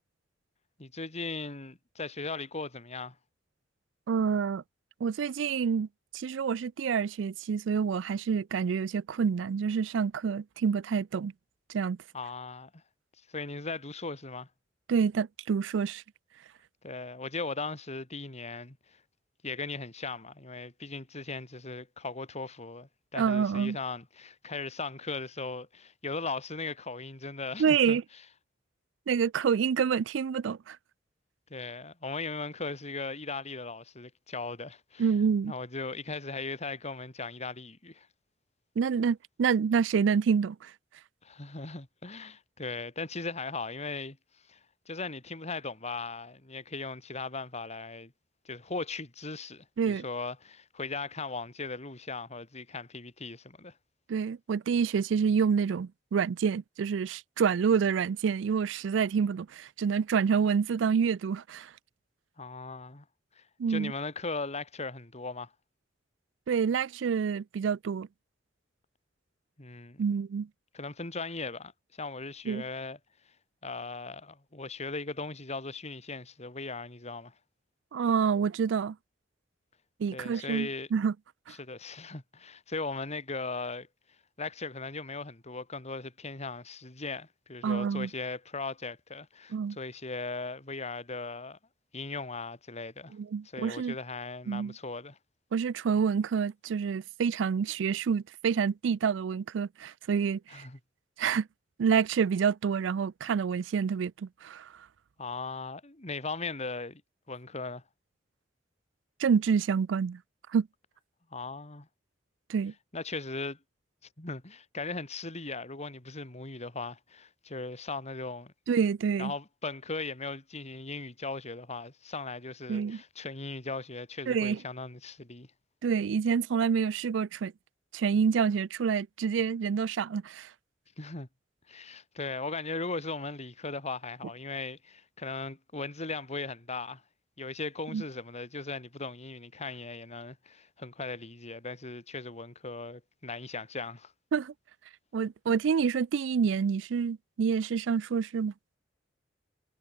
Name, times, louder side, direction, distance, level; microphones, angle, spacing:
voice 1, 0.8-3.1 12.1-12.8 13.3-14.5 16.8-19.0 19.4-28.0 31.5-35.1 35.5-38.1 41.2-44.2 44.5-44.6 44.9-48.1 48.4-53.7 62.4-63.0 63.4-65.5 69.6-70.0 70.7-71.7 72.0-73.0 73.6-77.3 80.1-80.9 81.6-83.9 84.4-91.6 91.9-93.2 93.5-95.2 100.5-100.8 105.2-107.0 107.3-107.8 111.3-111.9 112.9-113.6 114.2-118.5 119.2-125.5 131.0-131.3 131.7-137.0 137.4-144.1, left 3 dB, 35° left, 2.9 m, -38 dB
voice 2, 4.1-4.6 5.0-5.9 6.1-11.3 11.7-12.0 14.9-16.0 23.1-23.8 27.6-28.0 29.1-30.8 35.0-35.5 38.8-40.7 49.8-50.0 54.1-61.7 63.6-63.9 66.5-68.1 70.0-70.5 72.5-72.6 77.9-79.0 80.0-81.1 87.6-88.1 89.5-89.8 93.2-93.9 94.5-94.7 95.5-100.6 101.2-101.5 101.8-104.7 109.2-110.2 110.5-110.7 112.5-112.7 118.7-119.3 122.7-123.0 124.3-124.6 125.8-127.5 127.9-130.5 137.9-138.0 144.3-144.5 145.1-148.5, right 6 dB, 75° right, 0.4 m, -27 dB
head